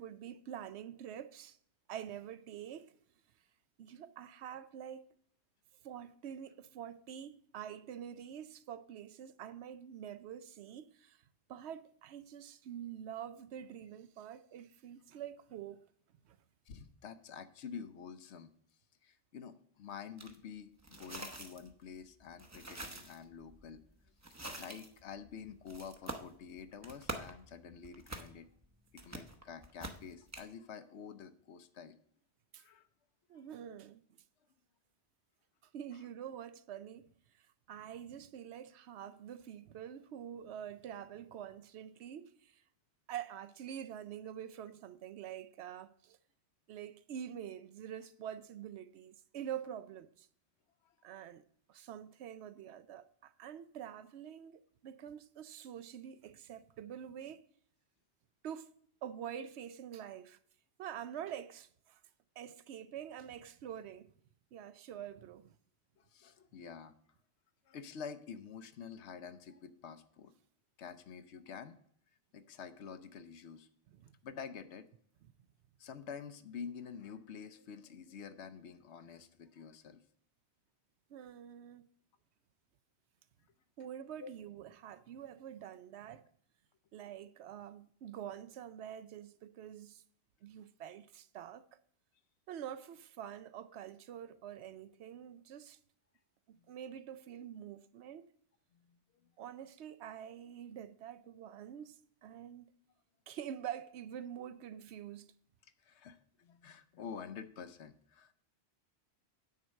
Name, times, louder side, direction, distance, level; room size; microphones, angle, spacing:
voice 1, 0.0-1.6 1.9-2.9 3.8-5.1 5.8-11.2 11.5-15.8 16.2-16.4 21.1-21.3 32.5-32.6 33.3-34.0 35.7-37.1 37.7-42.6 43.1-46.2 46.7-50.3 51.0-57.4 58.4-58.7 59.0-60.4 60.8-62.0 62.4-64.1 64.5-65.5 73.9-74.1 81.1-81.9 83.8-86.3 86.9-90.0 90.4-91.7 92.5-95.8 96.5-98.3 99.4-102.7 103.3-105.3, right 9 dB, 75° right, 0.8 m, -46 dB
voice 2, 16.7-18.5 19.0-23.8 24.6-28.5 28.9-32.0 32.6-32.9 50.8-50.9 66.0-66.9 67.7-70.3 70.8-71.8 72.3-73.7 74.2-74.9 75.8-80.0 84.2-84.3 96.5-96.7 98.7-99.3 105.8-108.3, left 6 dB, 80° left, 1.0 m, -48 dB
eating chips round can opening reverse shuffle, 20.2-20.4 20.8-30.4, right 2 dB, 20° right, 0.7 m, -47 dB
9.4 x 4.5 x 6.3 m
omnidirectional pair, 1.1 m